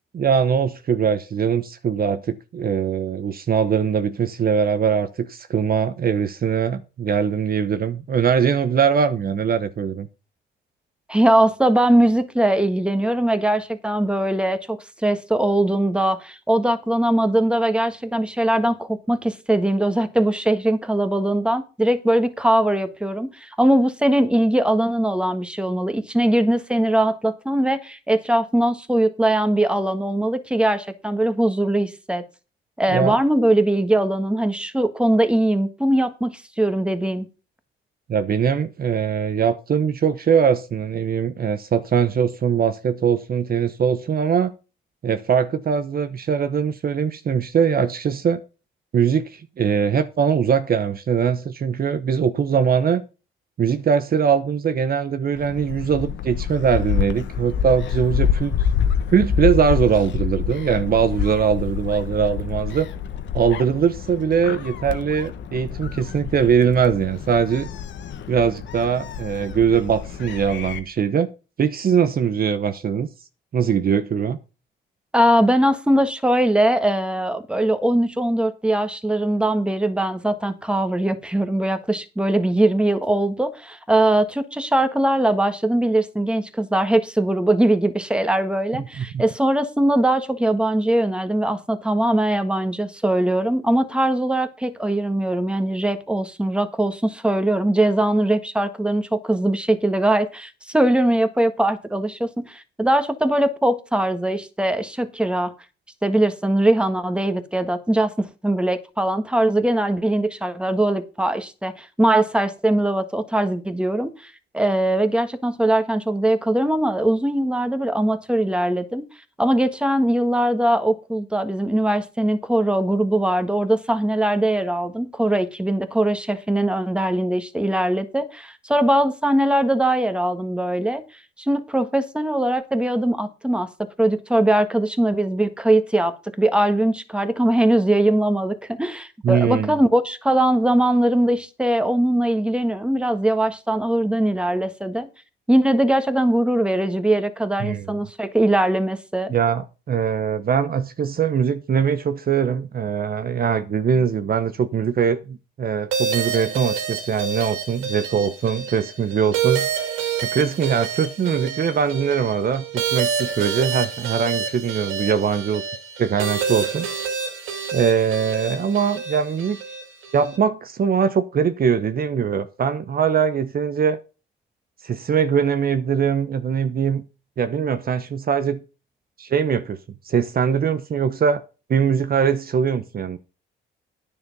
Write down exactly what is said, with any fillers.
Ya ne olsun Kübra, işte canım sıkıldı artık. Ee, bu sınavların da bitmesiyle beraber artık sıkılma evresine geldim diyebilirim. Önereceğin hobiler var mı ya? Neler yapabilirim? Ya aslında ben müzikle ilgileniyorum ve gerçekten böyle çok stresli olduğumda, odaklanamadığımda ve gerçekten bir şeylerden kopmak istediğimde, özellikle bu şehrin kalabalığından direkt böyle bir cover yapıyorum. Ama bu senin ilgi alanın olan bir şey olmalı. İçine girdiğinde seni rahatlatan ve etrafından soyutlayan bir alan olmalı ki gerçekten böyle huzurlu hisset. Ee, var Ya mı böyle bir ilgi alanın? Hani şu konuda iyiyim, bunu yapmak istiyorum dediğin? ya benim e, yaptığım birçok şey var aslında. Ne bileyim, e, satranç olsun, basket olsun, tenis olsun ama e, farklı tarzda bir şey aradığımı söylemiştim işte. Ya açıkçası müzik e, hep bana uzak gelmiş. Nedense, çünkü biz okul zamanı müzik dersleri aldığımızda genelde böyle hani yüz alıp geçme derdindeydik. Hatta bize hoca flüt, flüt bile zar zor aldırılırdı. Yani bazı hocalar aldırırdı, bazıları aldırmazdı. Aldırılırsa bile yeterli eğitim kesinlikle verilmezdi yani. Sadece birazcık daha e, göze batsın diye alınan bir şeydi. Peki siz nasıl müziğe başladınız? Nasıl gidiyor Kübra? Aa, Ben aslında şöyle e, böyle on üç on dört yaşlarımdan beri ben zaten cover yapıyorum. Bu yaklaşık böyle bir yirmi yıl oldu. Ee, Türkçe şarkılarla başladım, bilirsin, genç kızlar hepsi grubu gibi gibi şeyler böyle. E, sonrasında daha çok yabancıya yöneldim ve aslında tamamen yabancı söylüyorum. Ama tarz olarak pek ayırmıyorum. Yani rap olsun, rock olsun söylüyorum. Ceza'nın rap şarkılarını çok hızlı bir şekilde gayet söylüyorum, yapa yapa artık alışıyorsun. Daha çok da böyle pop tarzı, işte Shakira, işte bilirsin Rihanna, David Guetta, Justin Timberlake falan tarzı genel bilindik şarkılar. Dua Lipa, işte Miley Cyrus, Demi Lovato, o tarz gidiyorum. Ee, ve gerçekten söylerken çok zevk alıyorum ama uzun yıllardır böyle amatör ilerledim. Ama geçen yıllarda okulda bizim üniversitenin koro grubu vardı. Orada sahnelerde yer aldım. Koro ekibinde, koro şefinin önderliğinde işte ilerledi. Sonra bazı sahnelerde daha yer aldım böyle. Şimdi profesyonel olarak da bir adım attım aslında. Prodüktör bir arkadaşımla biz bir kayıt yaptık, bir albüm çıkardık ama henüz yayımlamadık. Hmm. Bakalım, boş kalan zamanlarımda işte onunla ilgileniyorum. Biraz yavaştan, ağırdan ilerlese de. Yine de gerçekten gurur verici bir yere kadar insanın Hmm. sürekli ilerlemesi. Ya e, ben açıkçası müzik dinlemeyi çok severim. E, ya dediğiniz gibi ben de çok müzik ayı- e, çok müzik ayırtmam açıkçası, yani ne olsun, rap olsun, klasik müziği olsun. E, klasik müzik, yani sözsüz müzikleri ben dinlerim arada. Hoşuma gittiği sürece her, herhangi bir şey dinliyorum. Bu yabancı olsun, Türkçe kaynaklı olsun. Ee, ama yani müzik yapmak kısmı bana çok garip geliyor, dediğim gibi. Ben hala yeterince sesime güvenemeyebilirim ya da ne bileyim, ya bilmiyorum, sen şimdi sadece şey mi yapıyorsun? Seslendiriyor musun, yoksa bir müzik aleti çalıyor musun yani?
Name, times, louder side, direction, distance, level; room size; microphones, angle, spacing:
voice 1, 0.1-10.1 32.9-33.2 38.1-44.5 45.0-48.4 48.9-53.0 53.6-58.6 59.1-62.9 63.3-67.7 68.3-71.3 71.6-73.1 73.5-74.4 89.0-89.2 139.2-139.7 147.6-147.9 149.3-159.7 160.2-165.6 166.0-166.9 167.7-169.6 170.1-174.0 174.8-177.0 177.4-178.6 179.2-179.8 180.0-181.4 181.7-183.2, right 7 dB, 50° right, 0.9 m, -21 dB
voice 2, 11.1-32.2 32.8-37.3 75.1-105.5 106.0-119.0 119.4-131.0 131.4-133.7 134.0-145.1 145.5-149.3, right 1 dB, 5° right, 1.6 m, -21 dB
Gull seagull, 55.4-70.8, left 8 dB, 65° left, 1.4 m, -27 dB
sound 1, 155.9-170.4, right 7 dB, 90° right, 2.8 m, -28 dB
9.8 x 7.0 x 5.4 m
cardioid pair, 90°, 20 cm